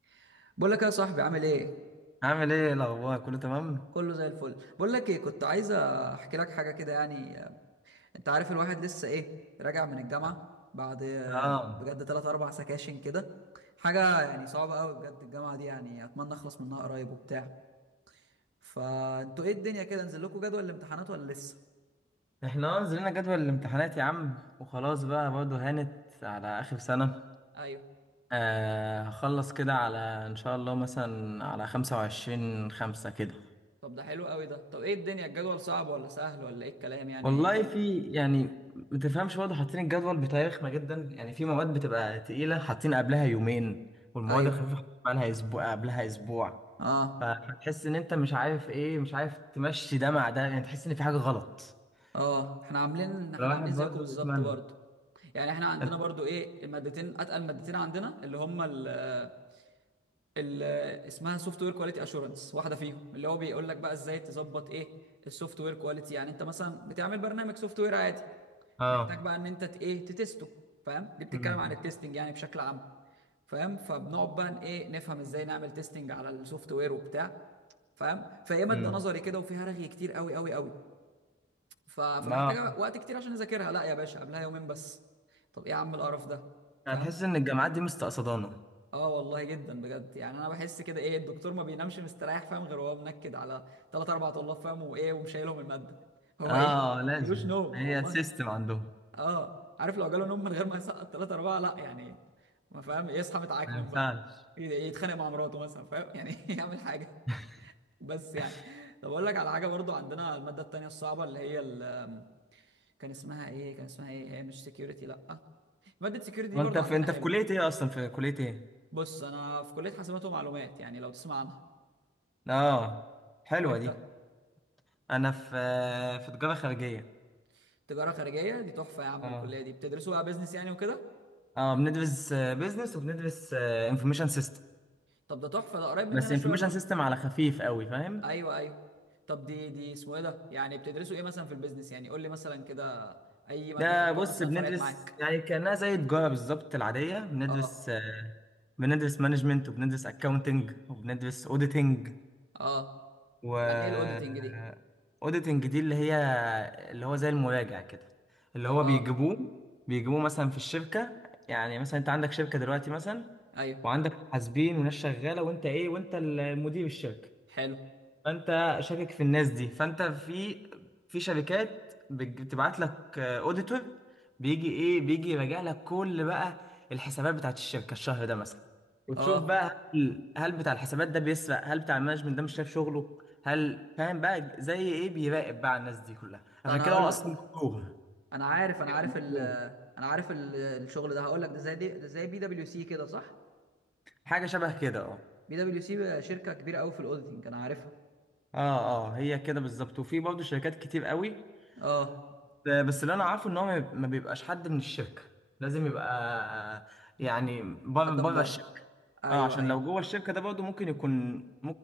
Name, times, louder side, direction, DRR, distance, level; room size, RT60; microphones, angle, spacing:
voice 1, 0.2-1.7 3.9-7.5 7.9-9.3 9.6-10.4 10.7-13.3 13.8-17.5 18.6-21.5 27.5-27.8 33.8-37.6 44.3-44.5 46.8-47.2 52.1-54.6 55.2-59.3 60.4-64.9 65.2-68.2 69.1-70.5 70.9-72.8 73.5-77.3 78.0-80.7 82.0-85.0 85.6-86.4 86.9-87.1 88.9-93.6 93.9-95.9 96.4-96.7 97.2-98.2 99.1-99.5 99.8-102.2 102.7-104.0 104.6-107.1 107.6-107.7 108.0-112.2 113.0-115.4 116.0-117.3 118.9-121.6 123.6-123.9 127.9-131.0 135.3-136.7 138.2-138.7 139.3-143.1 143.5-144.9 147.5-147.7 152.6-152.9 153.6-154.5 158.8-159.0 163.5-163.8 167.5-167.8 179.2-179.4 186.7-187.2 188.3-193.3 195.5-197.9 201.8-202.2 208.1-208.5 209.2-209.8, right 2 dB, 65° right, 8 dB, 1.5 m, -34 dB
voice 2, 2.2-3.9 11.3-11.8 22.4-25.9 26.2-27.2 28.3-33.4 37.2-43.8 44.1-46.6 47.2-51.7 53.4-54.6 55.8-55.9 68.8-69.2 71.3-71.6 78.7-78.9 82.2-82.6 86.9-88.6 96.4-97.3 97.7-98.9 103.7-104.2 107.3-107.6 108.4-108.6 116.5-118.6 122.5-123.0 123.5-123.9 125.1-127.0 129.2-129.5 131.6-134.5 136.1-138.2 143.8-144.8 145.2-148.3 148.8-152.1 153.4-154.2 154.5-154.7 155.2-158.0 158.5-159.5 159.9-161.2 161.5-163.3 163.8-167.2 168.2-170.8 171.1-171.8 172.1-173.9 174.4-176.6 176.9-178.5 179.1-183.1 183.4-187.9 189.0-189.5 194.3-195.2 198.5-201.4 202.6-205.3 205.6-208.6 209.3-211.7, equal, ahead, 8 dB, 0.8 m, -31 dB
26.5 x 22.5 x 7.8 m, 1.3 s
head